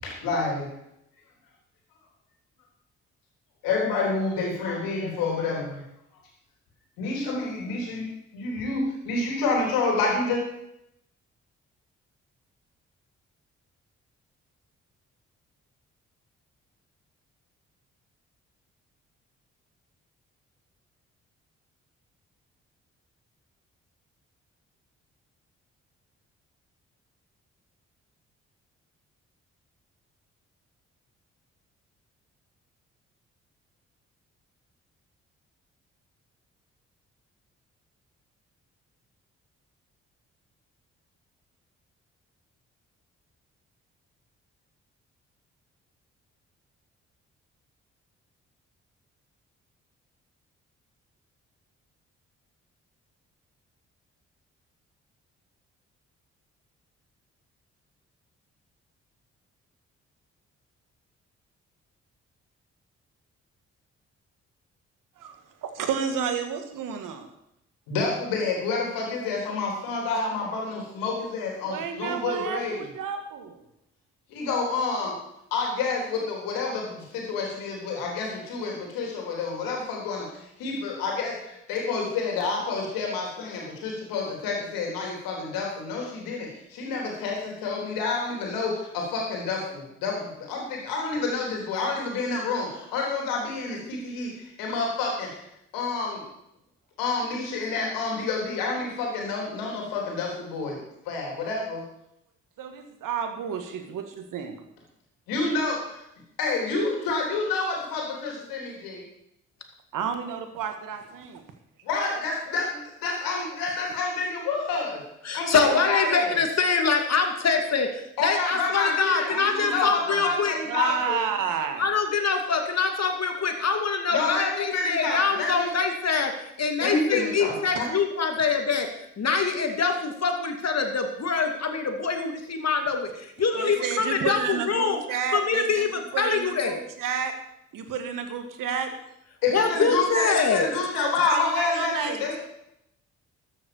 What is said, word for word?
Like, everybody moved their friend in for whatever. Nisha, Nisha, you, you, Nisha, you trying to troll like you just. Quinzaya, what's going on? Duffel bag, where the fuck is that? So my sons, I have my brother smoke his ass on Bloomwood grave. He go, um, I guess with the whatever the situation is, with I guess with you and Patricia, whatever, whatever fuck going on. He, I guess they supposed to say that I supposed to share my screen and Patricia supposed to text and say, now you fucking Duffel. No, she didn't. She never texted and told me that. I don't even know a fucking Duffel. Duffel. I think I don't even know this boy. I don't even be in that room. Only rooms I be in is P T E and motherfucking um um Nisha and that um D O D. I don't even fucking know no no fucking Duffel boy. Fab, whatever. So this is all bullshit. What you saying? You know, hey, you try. You know what the fuck Patricia sent me, G. I only know the parts that I seen. Right, that's that's that's how that's, that's how big it was. I'm so why they making it seem like I'm texting? Oh, hey, I swear to God, can I just talk real quick? I don't get no fuck. Can I talk real quick? I want to know no, why they said I was on they side and they see me text you Quinzaya that Naya and Duffel fuck with each other. The girl, I mean the boy who she mind up with. You don't even come to Duffel's room for me to be even telling you that. Chat. You put it in a group chat. What group chat?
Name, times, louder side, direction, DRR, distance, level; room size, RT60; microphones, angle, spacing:
voice 1, 0.0-0.7 3.6-5.8 7.0-10.4 67.9-72.9 74.3-75.2 75.5-95.4 95.7-96.2 97.0-101.8 105.3-106.0 106.4-109.0 111.9-115.0 115.3-116.4 118.2-121.3 124.1-125.7 126.8-127.9 139.4-142.4, left 4 dB, 75° left, 0 dB, 3.7 m, -28 dB
voice 2, 65.6-67.3 71.7-73.6 102.6-104.0 104.3-104.6 109.9-111.4 115.6-115.8 119.3-120.4 120.7-121.9 133.6-135.9 136.1-137.3 137.7-138.9 141.0-142.2, right 7 dB, 65° right, 7 dB, 1.9 m, -31 dB
voice 3, 115.2-120.6 121.8-128.9 129.2-135.0 135.3-136.8 139.5-140.7, left 5 dB, 50° left, 5 dB, 2.5 m, -24 dB
13.5 x 7.2 x 7.0 m, 0.80 s
hypercardioid pair, 40°, 34 cm